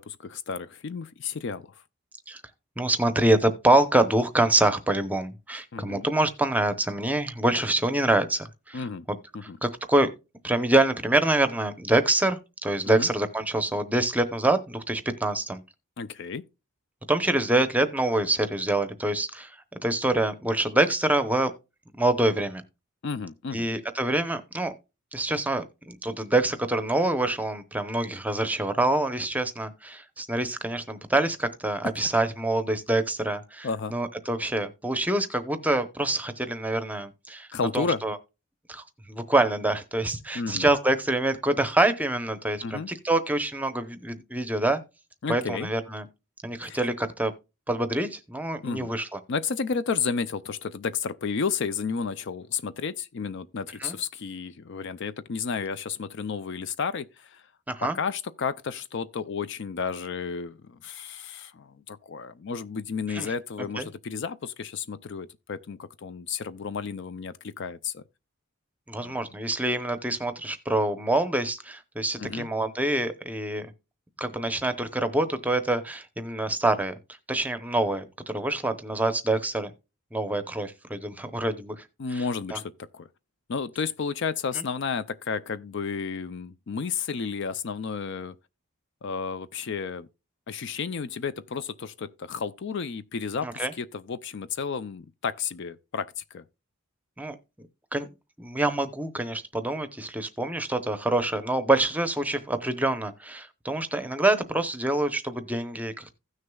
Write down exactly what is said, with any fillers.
выпусках старых фильмов и сериалов? Ну, смотри, это палка о двух концах по-любому. Мгм. Кому-то может понравиться, мне больше всего не нравится. Мгм. Вот Мгм. как такой прям идеальный пример, наверное, Декстер. То есть Мгм. Декстер закончился вот десять лет назад, в две тысячи пятнадцатом. Окей. Потом через девять лет новую серию сделали. То есть это история больше Декстера в молодое время. Мгм. Мгм. И это время, ну, если честно, м, тот Декстер, который новый вышел, он прям многих разочаровал, если честно. Сценаристы, конечно, пытались как-то описать молодость Декстера, Ага. но это вообще получилось, как будто просто хотели, наверное, о том, Халтура? что х- буквально, да. То есть Мгм. сейчас Декстер имеет какой-то хайп именно, то есть прям в Мгм. ТикТоке очень много ви- ви- видео, да, поэтому, Окей. наверное, они хотели как-то подбодрить, но не Мгм. вышло. Ну, я, кстати говоря, тоже заметил то, что этот Декстер появился, и за него начал смотреть, именно вот Мгм. нетфликсовский вариант. Я только не знаю, я сейчас смотрю новый или старый. Ага. Пока что как-то что-то очень даже ф- такое. Может быть, именно из-за этого, Окей. может, это перезапуск, я сейчас смотрю этот, поэтому как-то он серо-буро-малиновым мне откликается. Возможно, А, если именно ты смотришь про молодость, то есть все такие мгм. молодые и как бы начинают только работу, то это именно старые, точнее новые, которая вышла, это называется Dexter, новая кровь вроде бы, вроде бы, Может быть, да. что-то такое. Ну, то есть, получается, Мгм. основная такая как бы м, мысль или основное э, вообще ощущение у тебя это просто то, что это халтура и Окей. перезапуски это в общем и целом так себе практика. Ну, кон- я могу, конечно, подумать, если вспомню что-то хорошее, но в большинстве случаев определенно, потому что иногда это просто делают, чтобы деньги,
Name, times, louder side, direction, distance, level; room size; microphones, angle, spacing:
voice 1, 0.0-1.8 5.7-6.1 8.7-9.0 9.3-9.6 12.9-13.1 16.0-16.4 23.0-23.7 33.6-34.0 37.5-38.0 40.3-40.7 42.6-42.9 45.2-45.7 46.6-46.8 48.6-48.9 49.3-57.4 57.8-68.0 69.0-69.2 72.2-72.5 82.0-83.1 83.5-88.4 89.0-90.1 90.5-96.4, left 5 dB, 55° left, 0.4 m, -32 dB
voice 2, 2.8-9.2 9.4-10.1 10.4-15.6 17.1-21.5 22.0-22.6 23.5-24.7 25.1-37.5 37.7-38.2 38.7-44.8 45.3-46.1 46.4-47.3 47.7-49.2 53.8-53.9 57.7-58.0 63.1-63.3 63.6-63.9 68.9-73.7 74.2-77.0 77.3-78.0 78.3-79.7 80.1-81.8 82.1-82.2 82.5-82.6 84.5-84.6 93.4-93.7 97.2-97.7 97.9-98.1 98.4-106.2, right 2 dB, 5° right, 0.7 m, -26 dB
16.0 x 6.5 x 2.3 m
head